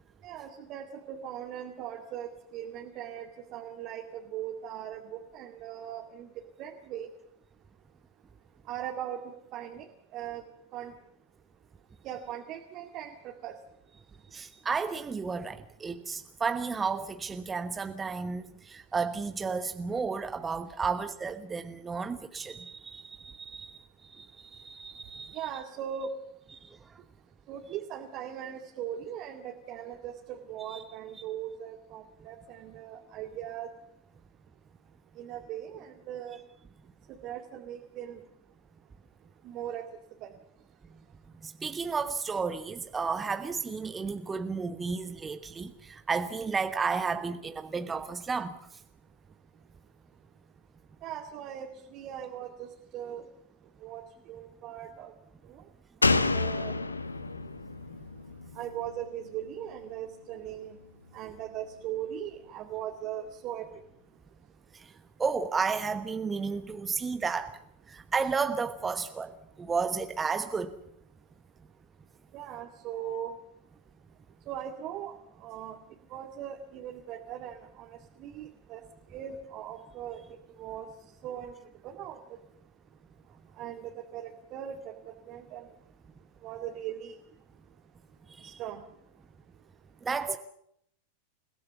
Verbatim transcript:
Yeah, so that's a profound and thoughts uh, experiment, and it's a sound like uh, both are a book and uh, in different way are about finding uh, con- yeah, contentment and purpose. I think you are right. It's funny how fiction can sometimes uh, teach us more about ourselves than non fiction. Yeah, so totally sometime and a story and uh, can uh, just uh, warp and those uh, complex and uh, ideas in a way, and uh, so that's uh, make them more accessible. Speaking of stories, uh, have you seen any good movies lately? I feel like I have been in a bit of a slump. Yeah, so I actually I was just uh, watched Dune part of you know, and uh, I was a visually and uh, stunning, and uh, the story I was uh, so epic. Oh, I have been meaning to see that. I love the first one. Was it as good? Yeah, so so I thought uh, it was uh, even better, and honestly, the scale of uh, it was so incredible, uh, and the character development and was really strong. That's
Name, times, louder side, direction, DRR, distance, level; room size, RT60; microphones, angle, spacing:
voice 1, 0.2-6.3 6.6-7.1 8.7-9.9 10.1-10.4 10.7-10.9 12.0-13.5 25.3-26.1 27.5-33.7 35.2-36.4 37.2-38.2 39.4-39.9 40.2-40.3 51.0-53.2 53.8-55.1 55.5-55.6 56.0-56.7 58.6-60.8 61.1-63.7 72.3-73.4 74.5-75.2 75.4-75.8 76.1-78.8 79.1-80.2 80.6-80.9 81.2-81.5 81.8-82.4 83.6-85.7 86.4-87.1 88.4-88.8, right 10 dB, 40° right, 2 dB, 2.3 m, -39 dB
voice 2, 14.3-25.4 26.6-26.8 30.7-30.8 31.1-31.2 41.4-48.6 64.7-64.9 65.2-67.6 67.9-69.3 69.6-70.7 88.3-88.6 90.0-90.4, right 5 dB, 15° right, 9 dB, 1.1 m, -32 dB
Slam, 56.0-59.5 59.8-59.9, left 3 dB, 80° left, 1.1 m, -29 dB
28.5 x 17.0 x 7.1 m, 0.76 s
figure-of-eight pair, 90°, 0 cm